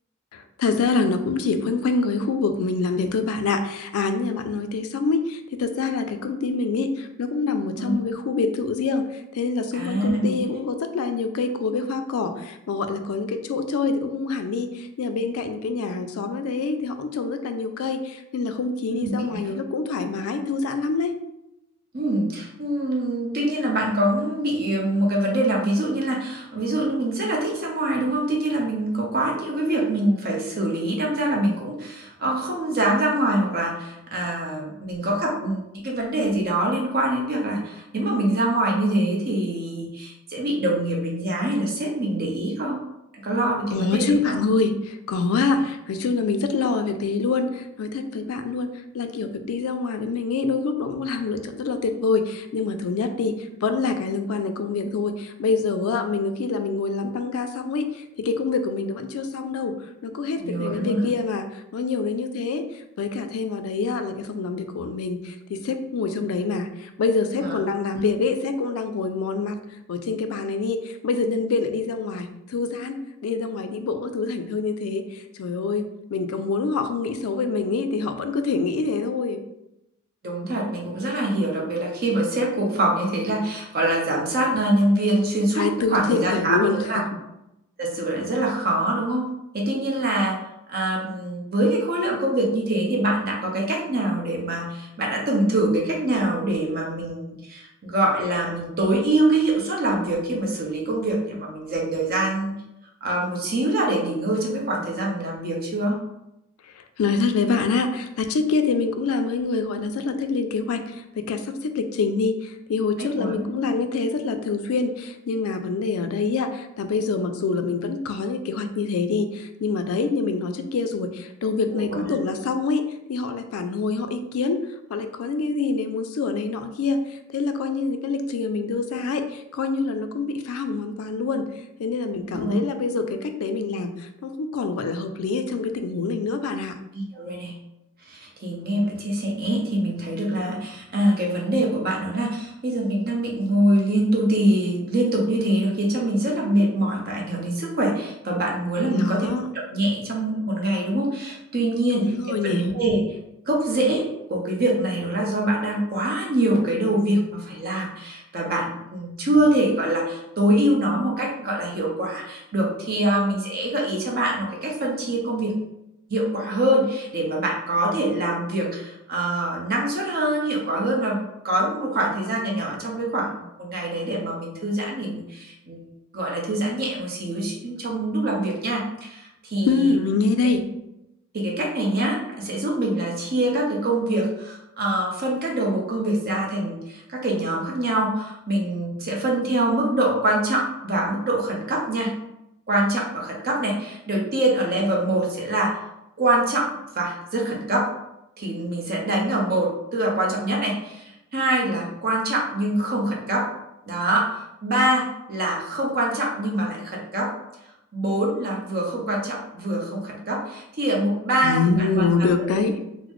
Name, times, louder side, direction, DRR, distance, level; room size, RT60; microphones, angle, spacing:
voice 1, 0.3-21.1 43.7-48.7 48.9-59.8 60.0-62.7 63.0-69.6 69.9-79.4 85.6-87.1 106.8-124.6 124.9-131.5 131.8-136.8 148.9-149.5 151.9-152.7 179.7-180.7 211.4-212.8, left 4 dB, 90° left, 8 dB, 0.4 m, -25 dB
voice 2, 9.7-10.5 18.9-19.3 21.9-42.8 43.1-44.4 60.4-61.1 67.4-67.6 67.9-68.0 80.2-87.0 87.8-89.3 89.5-90.4 90.7-102.6 103.0-106.0 113.0-113.5 121.7-122.0 132.3-132.6 136.9-137.6 138.1-149.3 149.5-153.0 153.5-165.5 166.1-175.8 176.1-179.9 181.3-192.1 192.7-195.8 196.2-196.7 197.0-197.9 198.4-201.0 201.3-203.5 203.9-204.3 204.6-207.3 207.9-212.3, right 1 dB, 45° right, -1 dB, 0.7 m, -24 dB
3.8 x 2.0 x 3.0 m, 0.87 s
head